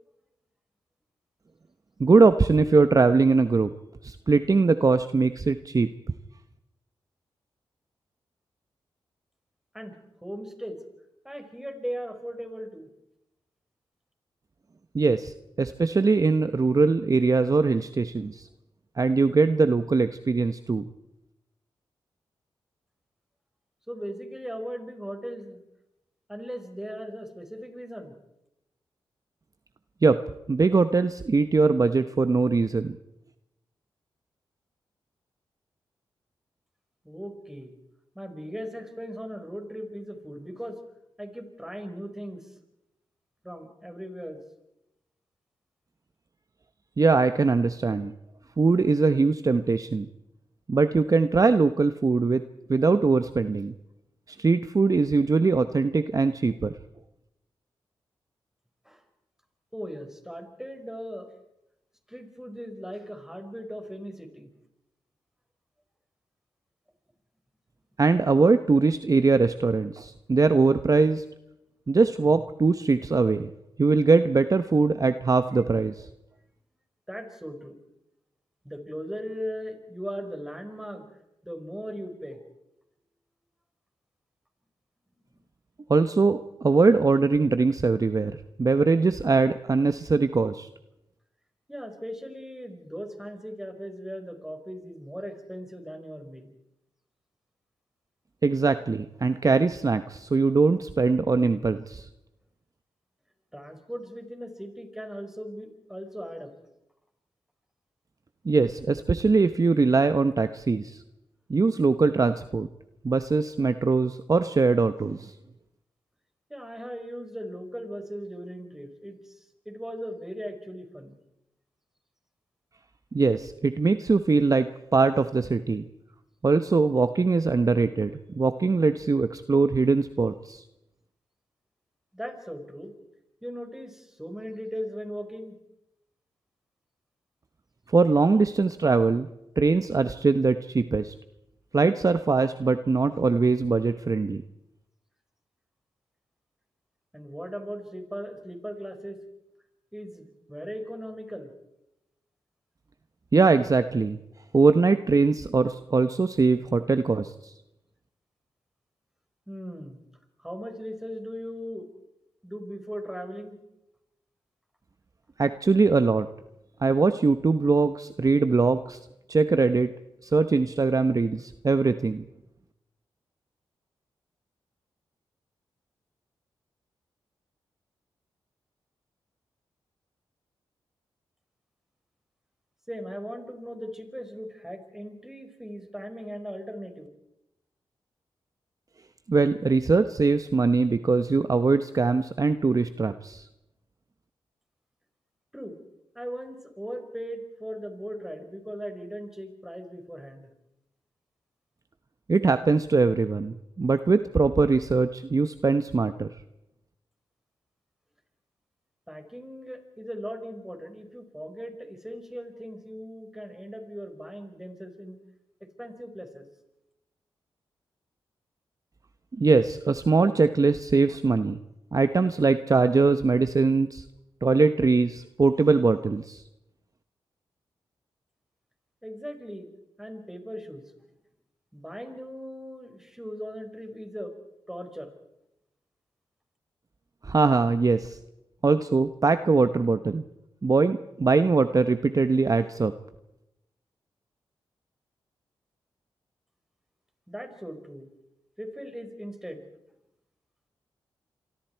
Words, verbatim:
Good option if you're traveling in a group. Splitting the cost makes it cheap. And homestays, I hear they are affordable too. Yes, especially in rural areas or hill stations. And you get the local experience too. So basically, avoid big hotels unless there is a specific reason. Yup, big hotels eat your budget for no reason. Okay. My biggest expense on a road trip is the food because I keep trying new things from everywhere. Yeah, I can understand. Food is a huge temptation, but you can try local food with without overspending. Street food is usually authentic and cheaper. Oh yes, started uh, street food is like a heartbeat of any city. And avoid tourist area restaurants. They are overpriced. Just walk two streets away. You will get better food at half the price. That's so true. The closer uh, you are the landmark, the more you pay. Also, avoid ordering drinks everywhere. Beverages add unnecessary cost. Yeah, especially those fancy cafes where the coffee is more expensive than your meal. Exactly, and carry snacks so you don't spend on impulse. Transports within a city can also be also add up. Yes, especially if you rely on taxis. Use local transport, buses, metros, or shared autos. Yeah, I have used the local buses during trips. It's it was a very actually fun. Yes, it makes you feel like part of the city. Also, walking is underrated. Walking lets you explore hidden spots. That's so true. You notice so many details when walking. For long distance travel, trains are still the cheapest. Flights are fast but not always budget friendly. And what about sleeper sleeper classes? Is very economical. Yeah, exactly. Overnight trains are also save hotel costs. Hmm. How much research do you do before traveling? Actually, a lot. I watch YouTube vlogs, read blogs, check Reddit, search Instagram reels, everything. Same. I want to know the cheapest route hacks, entry fees, timing, and alternative. Well, research saves money because you avoid scams and tourist traps. True. I once overpaid for the boat ride because I didn't check price beforehand. It happens to everyone. But with proper research, you spend smarter. Packing is a lot important. If you forget essential things, you can end up you are buying themselves in expensive places. Yes, a small checklist saves money. Items like chargers, medicines, toiletries, portable bottles. Exactly, and paper shoes. Buying new shoes on a trip is a torture. Haha, yes. Also, pack a water bottle. Buying, buying water repeatedly adds up. That's so true. Refill is instant.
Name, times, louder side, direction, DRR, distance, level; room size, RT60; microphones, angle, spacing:
voice 1, 2.0-3.7 4.0-5.9 14.9-18.5 19.0-20.9 30.0-30.2 30.5-33.0 47.0-48.1 48.6-50.1 50.7-52.4 52.7-53.7 54.3-56.7 68.0-71.2 71.9-73.5 73.8-76.1 85.9-90.7 98.4-102.1 108.4-111.0 111.5-112.7 113.0-115.3 123.1-125.9 126.4-130.6 137.9-139.3 139.6-141.1 141.7-144.4 153.3-154.2 154.5-157.5 165.4-166.3 166.8-169.0 169.3-169.9 170.2-172.2 189.3-193.5 202.3-206.3 219.3-221.6 221.9-224.0 224.4-226.4 237.2-238.2 238.6-240.2 240.6-242.9, right 4 dB, 40° right, 11 dB, 0.9 m, -22 dB
voice 2, 9.7-10.8 11.2-12.9 23.9-25.6 26.3-28.1 37.0-37.7 38.1-40.8 41.2-42.6 43.4-44.4 58.8-59.0 59.7-61.3 62.1-64.5 77.1-77.8 78.6-81.1 81.4-82.4 85.3-85.4 91.7-96.5 103.5-106.5 116.5-121.2 132.1-132.9 133.4-135.6 147.1-149.2 149.9-151.5 159.5-160.0 160.4-161.9 162.4-163.6 182.9-187.1 195.5-195.8 196.1-200.5 209.1-215.2 215.8-216.5 229.0-229.7 230.0-230.8 231.7-234.3 234.7-235.1 247.3-248.1 248.6-249.6, equal, 5° right, 5 dB, 5.0 m, -38 dB
27.5 x 24.0 x 4.6 m, 0.87 s
cardioid pair, 65°, 9 cm